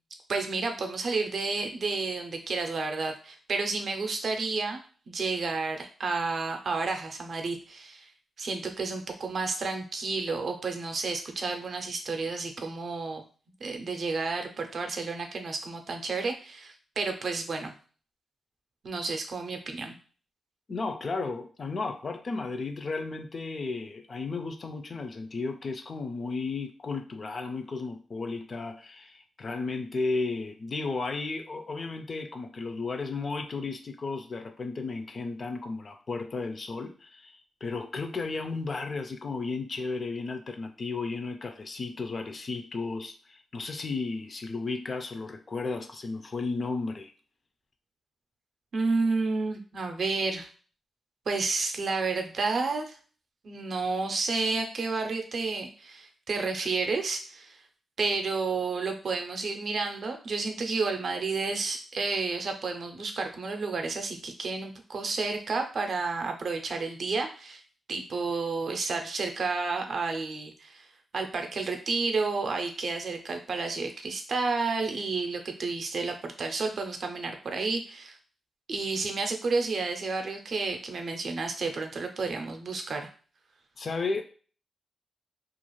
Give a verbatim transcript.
Pues mira, podemos salir de, de donde quieras, la verdad, pero sí me gustaría llegar a, a Barajas, a Madrid. Siento que es un poco más tranquilo, o pues no sé, he escuchado algunas historias así como de, de llegar al aeropuerto de Barcelona que no es como tan chévere, pero pues bueno, no sé, es como mi opinión. No, claro, ah, no, aparte Madrid realmente a mí me gusta mucho en el sentido que es como muy cultural, muy cosmopolita, realmente digo, hay o- obviamente como que los lugares muy turísticos de repente me engentan como la Puerta del Sol, pero creo que había un barrio así como bien chévere, bien alternativo, lleno de cafecitos, barecitos, no sé si, si lo ubicas o lo recuerdas, que se me fue el nombre. Mm, a ver, pues la verdad, no sé a qué barrio te, te refieres, pero lo podemos ir mirando. Yo siento que igual Madrid es, eh, o sea, podemos buscar como los lugares así que queden un poco cerca para aprovechar el día, tipo estar cerca al, al Parque El Retiro, ahí queda cerca el Palacio de Cristal y lo que tuviste de la Puerta del Sol, podemos caminar por ahí. Y sí me hace curiosidad ese barrio que, que me mencionaste, de pronto lo podríamos buscar. ¿Sabe?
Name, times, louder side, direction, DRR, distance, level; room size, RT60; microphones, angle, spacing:
voice 1, 0.3-4.8 5.1-8.1 8.4-13.2 13.6-17.7 18.8-20.0 48.7-50.5 51.3-53.0 53.4-57.6 58.0-67.6 67.9-78.2 78.7-83.1, right 4 dB, 55° right, 5 dB, 0.5 m, -31 dB
voice 2, 20.7-47.1 83.8-84.2, left 3 dB, 40° left, 6 dB, 0.4 m, -34 dB
2.4 x 2.3 x 3.0 m, 0.40 s
wide cardioid pair, 120°, 0 cm